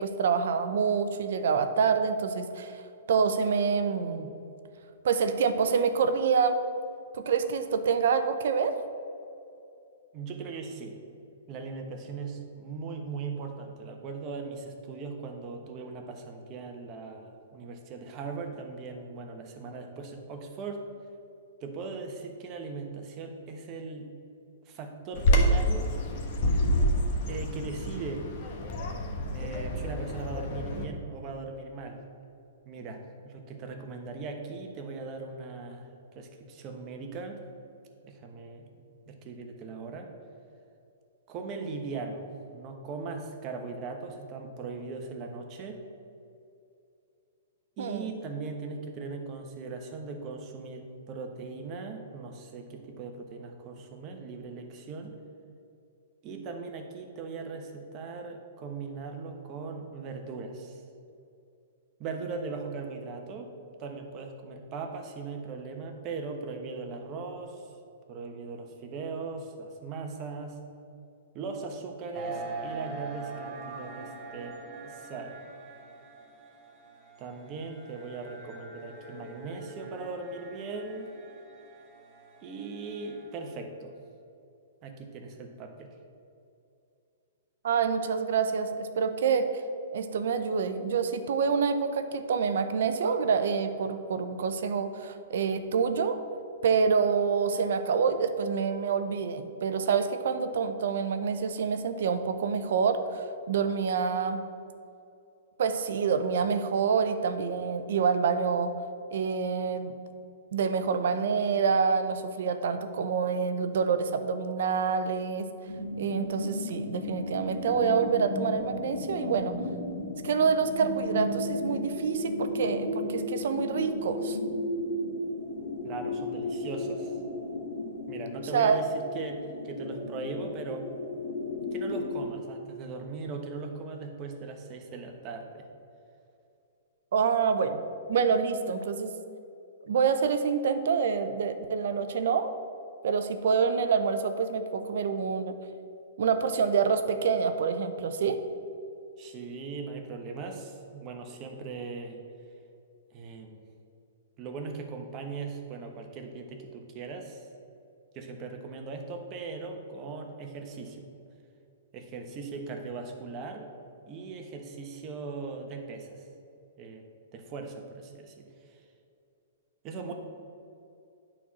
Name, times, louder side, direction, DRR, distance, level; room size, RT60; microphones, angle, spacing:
voice 1, 0.0-2.8 3.1-4.3 5.0-6.6 7.1-8.7 47.8-48.1 87.6-89.5 89.9-96.2 96.6-104.4 105.6-108.7 109.1-109.9 110.5-115.5 116.0-119.5 120.2-124.4 128.5-128.8 137.1-137.8 138.1-139.2 139.9-142.5 143.0-145.5 146.2-148.4, right 6 dB, 70° right, 9 dB, 0.7 m, -27 dB
voice 2, 10.1-11.0 11.5-20.8 21.6-24.1 24.7-25.9 27.3-28.2 29.3-32.0 32.7-35.9 36.1-37.4 38.0-38.7 39.0-40.1 41.3-45.8 47.8-55.1 56.2-60.8 62.0-63.5 63.8-67.7 68.1-70.6 71.3-75.4 77.2-81.1 82.4-83.9 84.8-85.9 125.8-127.2 128.1-130.9 131.7-135.7 149.2-152.2 153.1-153.6 154.4-157.5 158.1-161.1 161.9-163.7 164.1-166.3 166.8-167.1 167.3-168.5 169.8-170.1, right 4 dB, 35° right, 4 dB, 1.2 m, -39 dB
Bird vocalization bird call bird song, 25.2-30.8, equal, 50° left, 1.3 m, -27 dB
sound 1, 72.1-83.6, right 3 dB, 20° right, 1.5 m, -43 dB
sound 2, 115.7-132.3, left 1 dB, 65° left, 1.7 m, -34 dB
9.1 x 4.4 x 6.2 m, 2.6 s
hypercardioid pair, 140°, 0 cm